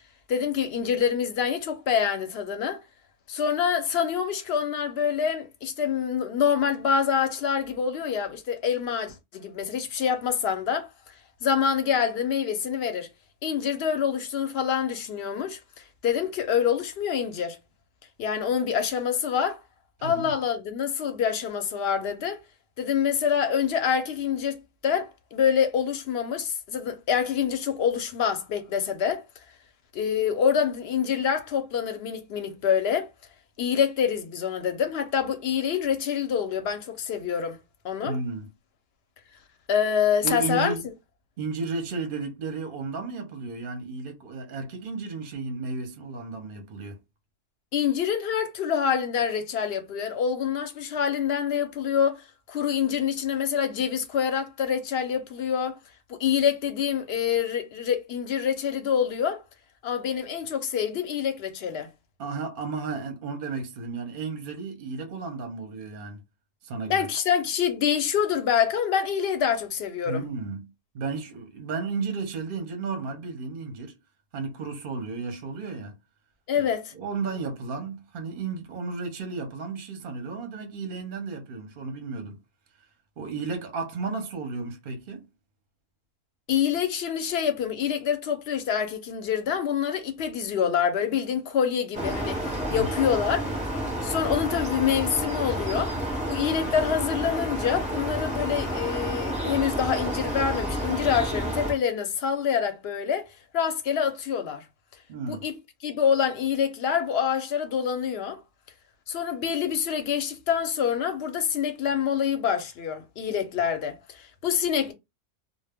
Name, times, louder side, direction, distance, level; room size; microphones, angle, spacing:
voice 1, 0.3-2.8 3.3-10.9 11.4-13.1 13.4-17.6 18.2-19.6 20.0-22.4 22.8-24.6 24.8-29.2 29.9-33.1 33.6-37.6 37.8-38.2 39.7-40.7 47.7-55.8 56.1-59.4 59.8-61.9 66.9-70.2 76.5-76.9 86.5-92.5 92.7-93.4 94.0-95.9 96.3-103.3 103.5-104.6 105.3-105.5 105.8-108.4 109.1-114.9, left 8 dB, 60° left, 0.7 m, -26 dB
voice 2, 20.0-20.3 38.0-38.5 40.2-40.9 41.4-47.0 62.2-66.2 66.6-67.1 70.1-73.9 74.3-75.9 76.6-76.7 76.9-82.4 83.2-85.3 92.7-92.9 105.1-105.5, right 4 dB, 55° right, 0.7 m, -33 dB
sound 1, 91.9-101.7, right 1 dB, 5° right, 0.6 m, -30 dB
2.1 x 2.0 x 3.4 m
omnidirectional pair, 1.3 m